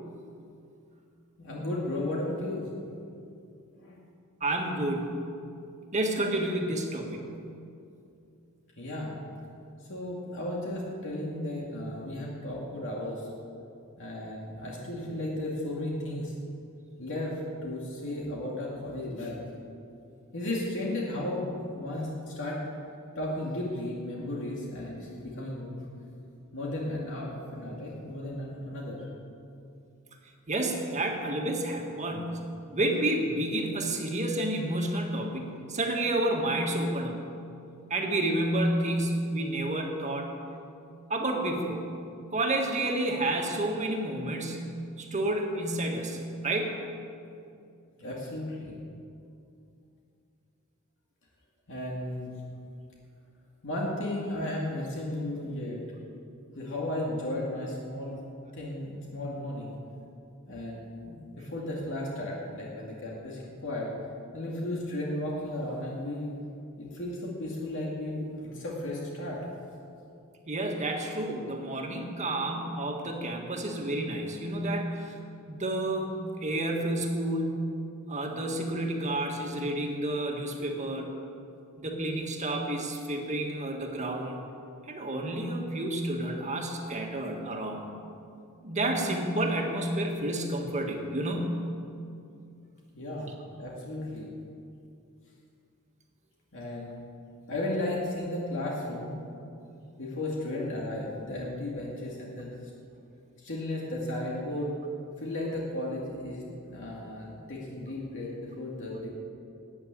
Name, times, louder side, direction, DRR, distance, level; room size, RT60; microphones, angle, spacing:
voice 1, 1.4-2.7 3.7-4.0 8.8-9.1 9.9-13.3 14.0-16.3 17.0-19.4 20.3-22.6 23.2-25.8 26.5-29.1 48.0-48.7 51.7-52.3 53.6-55.8 56.5-58.2 58.5-59.8 60.5-63.9 64.3-66.3 66.8-69.4 92.9-93.3 93.6-94.3 96.5-97.0 97.5-99.1 100.0-102.5 103.4-104.7 105.2-106.4 106.7-109.1, left 1 dB, 60° left, -3 dB, 2.4 m, -34 dB
voice 2, 4.4-5.1 5.9-7.3 30.5-37.2 37.9-40.3 41.1-41.8 42.3-46.8 70.5-75.1 75.5-77.7 78.1-81.1 81.8-84.4 84.9-87.9 88.6-91.6, right 1 dB, 35° right, 2 dB, 1.8 m, -30 dB
12.5 x 9.6 x 8.6 m, 2.5 s
head